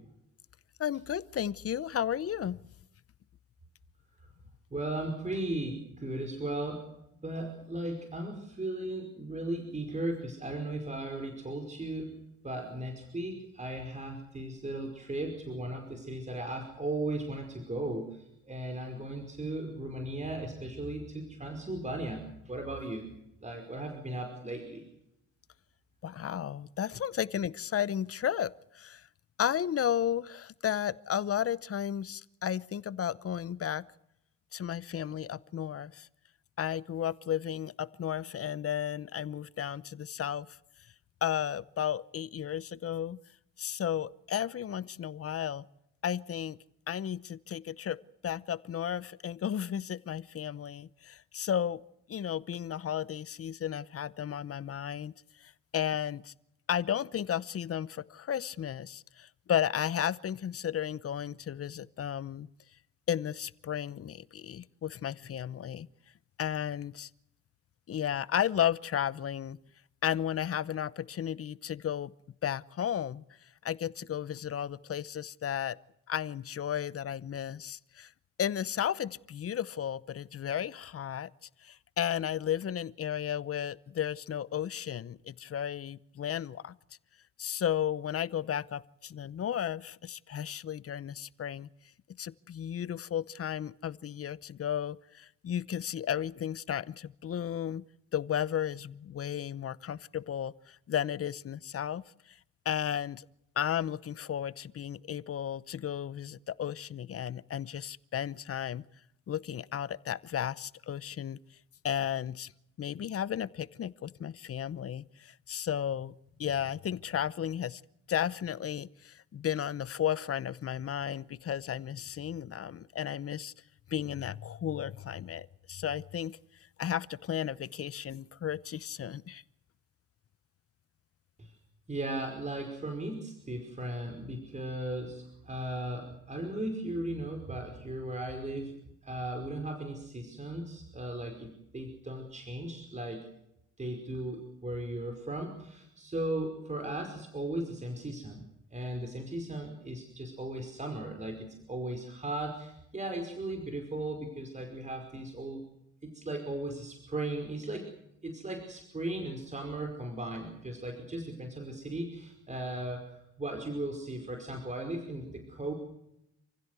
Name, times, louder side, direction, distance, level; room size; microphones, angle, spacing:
voice 1, 0.8-2.6 26.0-29.1 29.4-33.9 34.5-36.1 36.6-40.5 41.2-43.2 43.6-45.6 46.0-46.6 46.9-51.8 52.1-55.1 55.4-56.3 56.7-62.5 63.1-65.9 66.4-67.1 67.9-69.6 70.0-72.1 72.4-73.2 73.6-75.8 76.1-78.1 78.4-81.3 81.6-86.7 87.4-91.7 92.2-97.8 98.1-102.0 102.6-103.3 103.6-108.8 109.3-111.4 111.8-112.5 112.8-116.1 116.4-117.8 118.1-123.5 123.9-126.4 126.8-129.4, left 9 dB, 50° left, 0.9 m, -33 dB
voice 2, 4.7-6.9 7.2-12.1 12.4-23.1 23.4-24.9 131.4-131.5 131.9-138.8 139.0-143.3 143.8-148.5 148.7-155.6 156.0-157.9 158.2-165.7, right 1 dB, 25° right, 5.3 m, -37 dB
28.0 x 16.0 x 8.2 m
cardioid pair, 90°, 30 cm